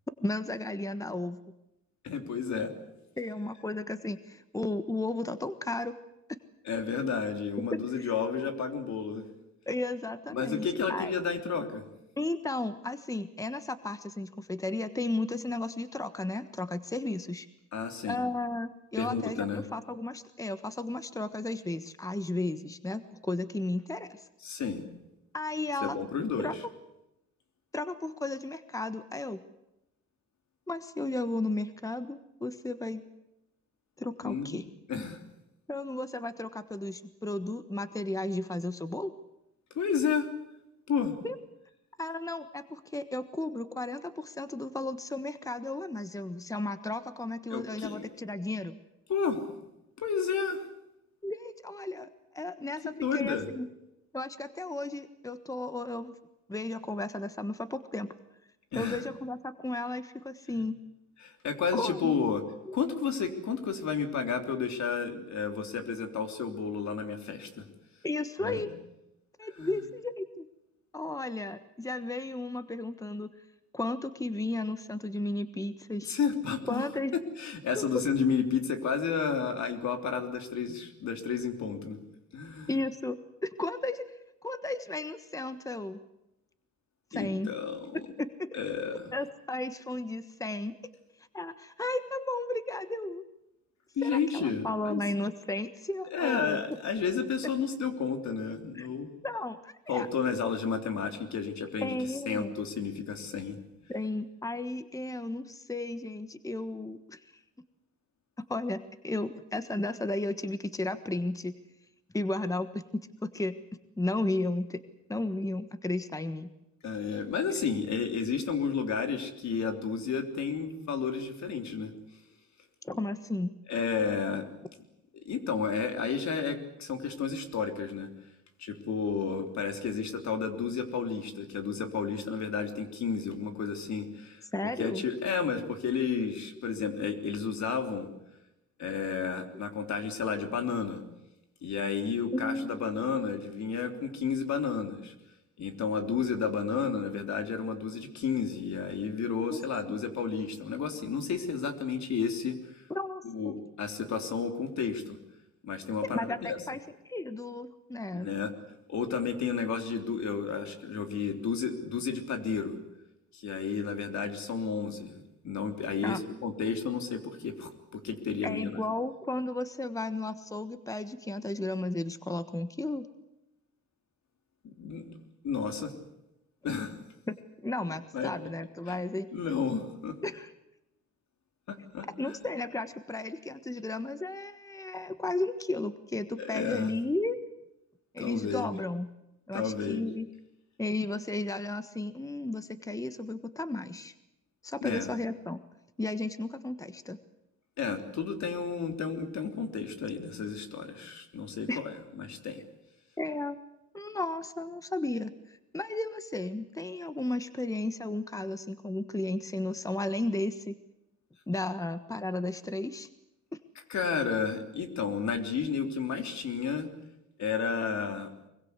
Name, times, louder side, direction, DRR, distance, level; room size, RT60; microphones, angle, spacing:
voice 1, 0.2-1.4 3.2-6.0 6.3-6.4 7.7-8.1 9.7-11.1 12.2-17.5 18.1-24.2 25.3-26.0 26.4-26.5 27.7-29.4 30.7-33.0 34.0-34.7 35.7-39.1 41.2-41.3 42.0-48.7 51.2-53.7 54.1-56.2 56.5-58.1 58.7-60.8 61.7-62.2 62.7-62.8 68.0-68.7 69.4-70.5 70.9-73.3 73.7-76.2 76.7-77.1 77.7-77.8 82.7-86.0 87.1-87.5 87.9-88.6 89.1-90.8 91.3-93.2 94.0-96.6 98.7-98.9 99.2-100.1 101.8-102.5 103.9-107.3 108.5-111.6 112.1-113.6 114.0-114.8 115.1-116.5 122.8-123.5 134.5-135.0 142.3-143.0 149.5-149.6 149.9-150.0 152.9-153.6 156.1-158.3 166.0-166.2 168.4-173.1 177.3-179.3 180.2-180.5 182.2-187.4 188.1-189.1 189.5-190.3 190.8-194.1 194.6-195.6 196.0-197.2 201.7-201.8 203.2-203.6 203.9-210.7 211.5-213.1 213.5-213.6, left 2 dB, 10° left, 11 dB, 1.3 m, -34 dB
voice 2, 2.0-2.7 6.7-9.2 10.3-11.9 17.7-18.2 19.0-19.6 24.4-24.9 25.8-26.5 34.2-34.6 34.9-35.2 39.8-40.3 40.9-41.2 47.5-48.1 49.1-49.4 50.0-50.6 53.0-53.5 58.7-59.0 61.2-62.4 62.7-67.7 68.4-68.7 69.6-69.7 76.0-76.9 77.4-82.0 82.3-82.7 87.1-87.8 88.5-89.1 94.0-95.0 96.1-99.1 99.9-101.9 102.3-103.6 116.8-121.9 123.7-124.5 125.1-128.1 128.6-134.4 134.8-138.1 138.8-141.0 141.6-145.1 145.6-152.8 153.2-155.2 155.6-156.6 158.1-158.5 158.9-162.8 163.3-168.8 174.6-175.1 175.4-175.9 176.6-177.0 178.1-178.3 178.9-179.0 179.3-180.2 181.7-182.4 186.4-186.9 188.2-188.7 189.5-190.0 194.8-195.1 197.8-202.6 213.9-216.9 217.4-218.3, left 6 dB, 65° left, 7 dB, 3.5 m, -32 dB
24.5 x 22.0 x 8.2 m, 0.90 s
cardioid pair, 90°, 30 cm